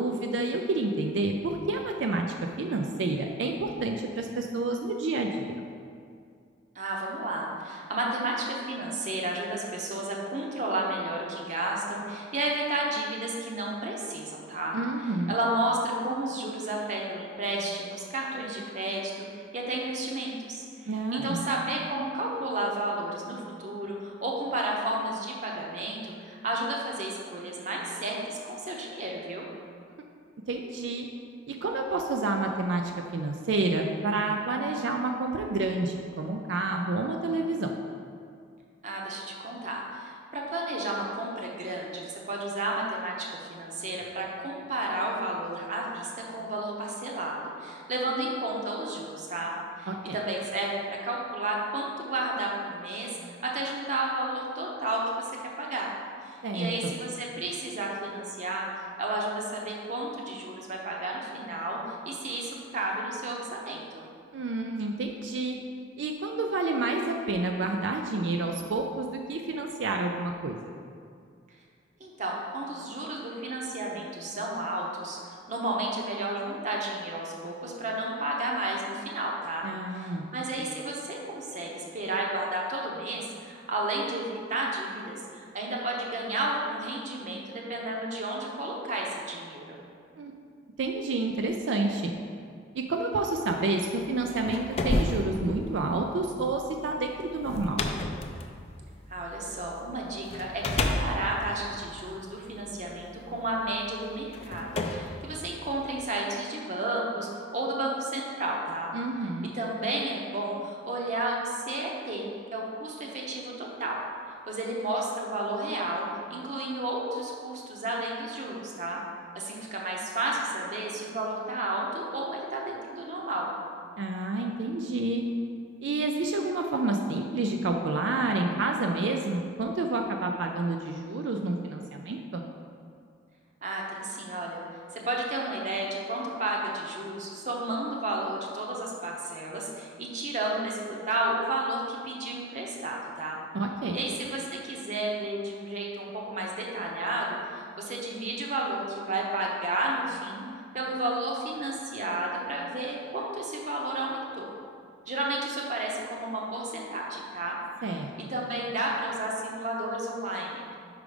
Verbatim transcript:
dúvida e eu queria entender por que a matemática financeira é importante para as pessoas no dia a dia. Ah, vamos lá. A matemática financeira ajuda as pessoas a controlar melhor o que gastam e a evitar dívidas que não precisam, tá? Uhum. Ela mostra como os juros afetam empréstimos, cartões de crédito e até investimentos. Então, Ah, saber como calcular valores no futuro ou comparar formas de pagamento ajuda a fazer escolhas mais certas com seu dinheiro, viu? entendi. E como eu posso usar a matemática financeira para planejar uma compra grande, como um carro ou uma televisão? Ah, deixa eu te contar. Para planejar uma compra grande, você pode usar a matemática financeira para comparar o valor à vista com o valor parcelado, levando em conta os juros, tá? E Ok. também serve para calcular quanto guardar por mês até juntar o valor total que você quer pagar. E aí, se Certo. você precisar financiar, ela ajuda a saber quanto de juros vai pagar no final e se isso cabe no seu orçamento. Hum, entendi. E quando vale mais a pena guardar dinheiro aos poucos do que financiar alguma coisa? Então, quando os juros do financiamento são altos, normalmente é melhor juntar dinheiro aos poucos para não pagar mais no final, tá? Ah, Mas aí, se você consegue esperar e guardar todo mês, além de evitar dívidas, ainda pode ganhar algum rendimento dependendo de onde colocar esse dinheiro. entendi, interessante. E como eu posso saber se o financiamento tem juros muito altos ou se está dentro do normal? Ah, olha só, uma dica é comparar taxas de juros do financiamento com a média do mercado, que você encontra em sites de bancos ou do Banco Central, tá? E Uhum. também é bom olhar o C E T, que é o custo efetivo total, pois ele mostra o valor real, incluindo outros custos além dos juros, tá? Assim fica mais fácil saber se o valor está alto ou ele está dentro do normal. Ah, entendi. E existe alguma forma simples de calcular em casa mesmo quanto eu vou acabar pagando de juros num financiamento? Ah, tem sim, olha. Você pode ter uma ideia de quanto paga de juros somando o valor de todas as parcelas e tirando desse total o valor que pediu emprestado, tá? Ok. E aí, se você quiser ver de um jeito um pouco mais detalhado, você divide o valor que vai pagar no fim pelo valor financiado para ver quanto esse valor aumentou. Geralmente isso aparece como uma porcentagem, tá? E Certo. também dá para usar simuladores online.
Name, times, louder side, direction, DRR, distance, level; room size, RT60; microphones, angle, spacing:
voice 1, 0.0-2.2 2.6-5.6 14.7-15.3 20.9-21.4 30.5-31.1 31.5-37.7 49.9-50.2 56.4-56.9 64.3-65.6 66.0-70.6 79.6-80.3 90.2-90.3 90.8-92.1 92.7-97.8 108.9-109.5 124.0-125.2 125.8-132.4 143.5-144.0 157.8-158.1, right 2 dB, 85° right, 3 dB, 0.4 m, -29 dB
voice 2, 6.7-14.8 15.3-29.5 38.8-55.3 55.6-55.9 56.2-64.0 72.0-79.7 79.9-89.8 99.1-108.9 109.5-112.3 112.5-114.0 114.5-119.0 119.3-123.5 133.6-134.6 134.9-143.4 143.9-150.5 150.7-154.5 155.1-157.6 158.3-160.8, right 1 dB, 40° right, -1 dB, 0.9 m, -32 dB
sound 1, 94.1-99.7 100.3-102.8 103.6-103.7 104.3-106.0, left 2 dB, 35° left, 0.4 m, -32 dB
5.0 x 4.9 x 4.9 m, 2.2 s
head